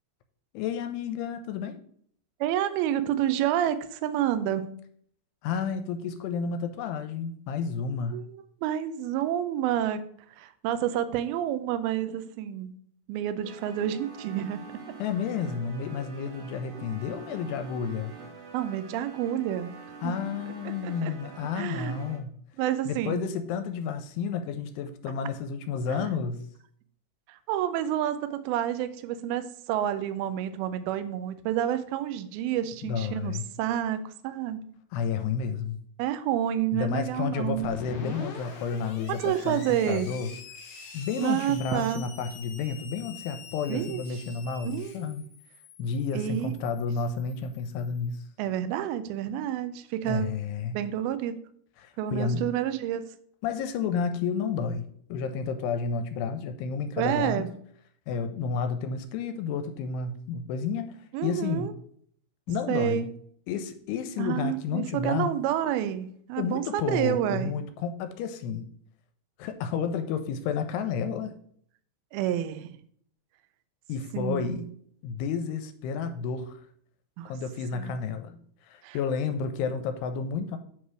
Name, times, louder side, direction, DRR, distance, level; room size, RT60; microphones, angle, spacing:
voice 1, 0.5-1.8 5.4-8.2 15.0-18.1 20.0-22.3 22.9-26.4 32.8-33.4 34.9-35.8 36.7-39.6 39.9-40.3 40.9-45.2 45.8-48.2 50.1-50.8 51.8-52.5 53.4-57.4 58.1-61.7 62.5-63.1 63.5-65.3 66.4-68.7 69.4-71.3 73.9-74.6 75.0-76.5 77.3-78.4 78.6-80.6, left 6 dB, 85° left, 8 dB, 2.6 m, -31 dB
voice 2, 2.4-4.8 8.1-8.4 8.6-10.0 10.4-12.7 13.1-14.6 18.5-19.7 20.0-20.3 20.6-21.1 21.6-21.9 22.6-23.3 25.9-26.1 27.3-34.0 34.2-34.6 36.0-37.7 39.1-40.1 41.2-42.0 43.7-44.0 44.6-45.2 46.1-46.5 48.4-50.3 50.7-51.4 52.0-53.0 57.0-57.5 61.1-61.7 62.7-63.1 64.2-67.5 72.1-72.7 74.1-74.7 77.2-77.3 77.7-77.9 78.8-79.0, right 11 dB, 80° right, 11 dB, 2.3 m, -29 dB
sound 1, 13.4-22.2, right 4 dB, 65° right, 2.5 m, -46 dB
Screech, 37.6-48.0, left 4 dB, 65° left, 1.9 m, -45 dB
8.0 x 3.3 x 6.0 m, 0.63 s
omnidirectional pair, 4.7 m